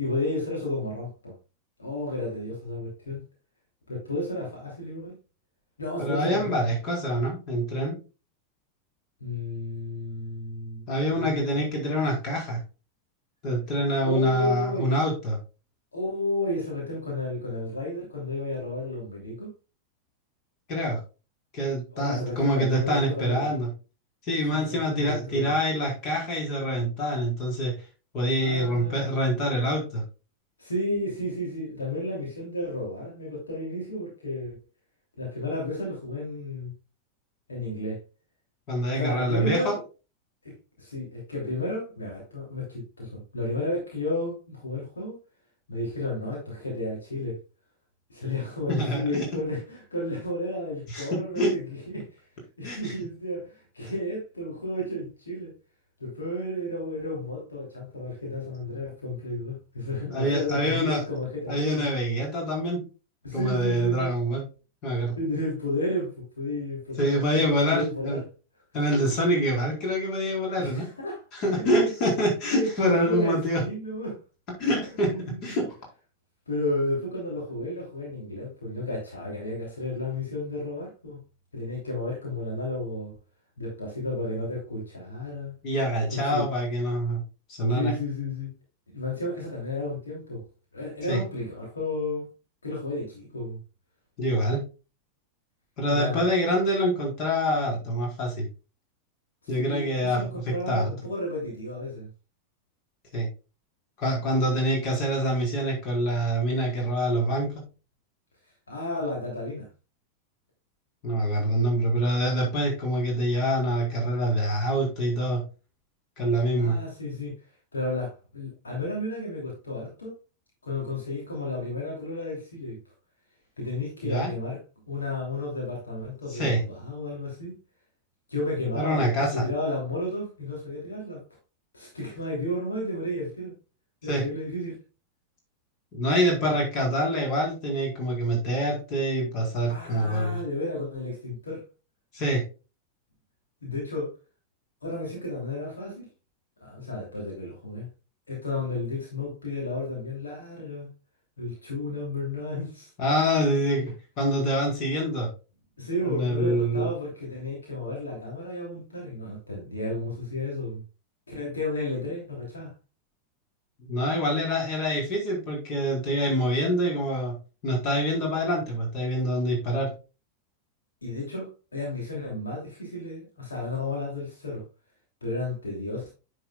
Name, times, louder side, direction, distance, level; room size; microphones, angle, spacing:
voice 1, 0.0-1.3 1.8-3.2 3.9-5.2 5.8-6.6 9.2-11.6 14.0-14.9 15.9-19.5 21.9-23.5 24.5-25.5 28.4-29.1 30.6-34.6 35.2-36.7 37.5-38.0 38.9-39.8 40.4-40.5 40.8-45.1 45.7-47.4 48.1-52.0 52.6-55.5 56.0-61.8 63.2-64.3 65.2-68.2 69.1-69.2 70.6-71.2 71.5-71.9 72.5-74.2 75.1-75.6 76.5-81.2 81.5-83.1 83.6-85.5 86.1-86.4 87.7-88.5 88.9-90.4 90.7-92.3 92.6-93.6 95.9-96.3 99.5-102.1 108.7-109.7 116.5-117.4 117.7-120.2 120.6-122.8 123.6-124.6 124.9-127.5 128.3-131.2 131.7-133.5 134.0-134.8 139.7-141.7 143.6-144.1 144.8-146.1 146.6-147.9 148.3-150.9 151.4-152.9 153.7-153.9 155.8-160.8 161.3-162.7 171.0-174.6 175.2-176.1, left 2 dB, 75° left, 2.9 m, -32 dB
voice 2, 6.0-8.0 10.9-12.6 13.4-15.4 20.7-21.0 21.5-23.7 24.2-27.7 28.1-30.0 38.7-39.7 48.7-49.2 50.9-51.5 52.6-52.9 60.1-61.0 61.5-62.8 63.3-64.4 64.8-65.1 67.0-68.2 68.7-70.9 71.3-73.6 74.6-75.1 75.4-75.6 85.6-87.2 87.5-87.9 91.1-91.2 94.2-94.6 95.8-98.5 99.5-100.9 103.1-103.3 104.0-107.5 111.0-115.4 116.2-116.8 124.0-124.3 126.3-126.6 128.8-129.4 134.1-134.2 135.9-140.4 142.1-142.4 153.0-153.9 154.2-155.3 156.0-156.9 163.8-167.3 167.6-169.9, equal, 40° left, 4.2 m, -26 dB
9.9 x 7.2 x 2.4 m
figure-of-eight pair, 90°, 0 cm